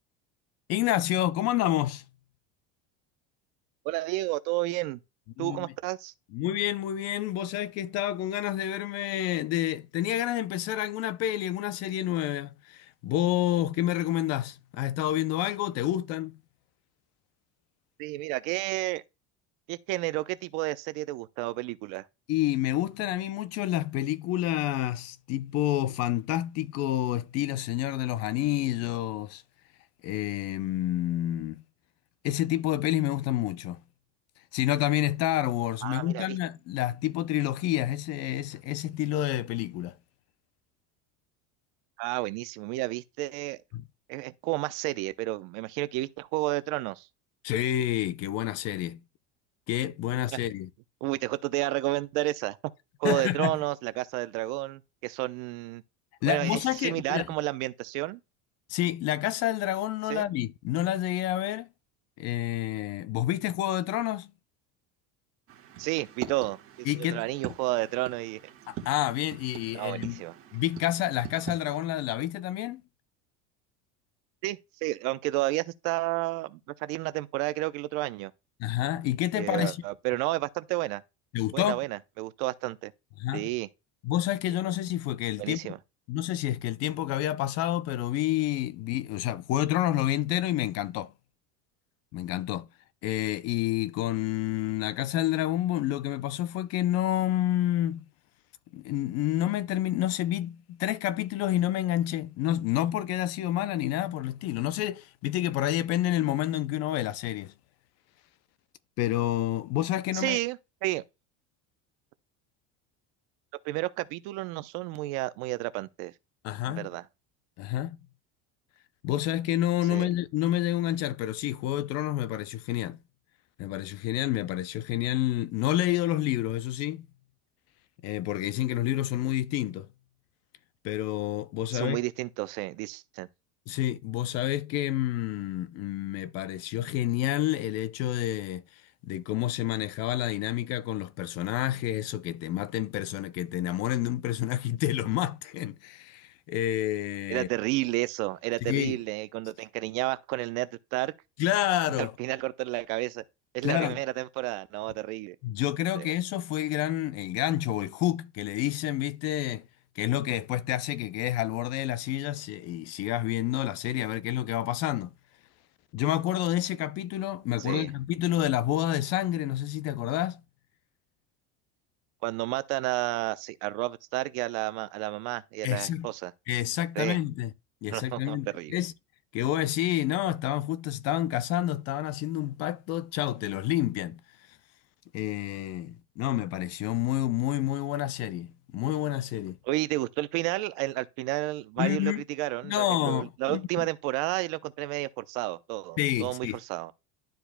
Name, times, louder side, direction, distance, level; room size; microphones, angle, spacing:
voice 1, 0.7-2.0 5.4-5.7 6.3-16.3 22.3-29.4 30.0-31.6 32.2-33.8 34.5-40.0 43.7-43.8 47.4-49.0 49.7-50.7 53.0-53.6 56.2-57.3 58.7-61.7 62.2-64.3 66.9-67.3 68.7-70.2 70.5-72.8 78.6-79.8 81.3-81.8 83.2-83.5 84.0-85.6 86.1-91.1 92.1-92.7 93.0-98.1 98.7-107.5 109.0-110.4 116.4-116.9 117.6-118.0 119.0-123.0 123.6-127.1 128.0-129.9 130.8-132.0 133.7-138.6 139.0-147.5 148.6-149.0 151.4-152.1 153.6-154.0 155.4-159.7 160.0-165.1 165.9-170.4 175.6-176.1 176.5-177.5 177.8-178.9 179.3-184.2 185.1-189.6 191.8-192.2 192.6-193.9 196.0-196.6, left 13 dB, 50° left, 0.5 m, -29 dB
voice 2, 3.8-5.0 5.4-6.1 18.0-19.0 19.7-22.0 35.8-36.4 42.0-43.6 44.1-47.1 51.0-52.6 53.0-55.8 56.2-58.2 60.1-60.3 65.8-68.4 69.7-70.3 74.4-78.3 79.4-81.0 81.5-82.9 83.3-83.7 85.4-85.8 110.1-111.0 113.6-116.1 116.7-117.0 119.9-120.1 131.7-133.3 147.3-151.1 152.0-153.2 153.5-155.4 156.0-156.1 167.6-167.9 172.2-176.3 177.0-177.2 177.9-178.7 189.7-196.9, right 19 dB, 70° right, 0.7 m, -31 dB
sound 1, 65.5-71.8, right 9 dB, 40° right, 1.6 m, -43 dB
12.0 x 4.6 x 2.2 m
cardioid pair, 145°, 33 cm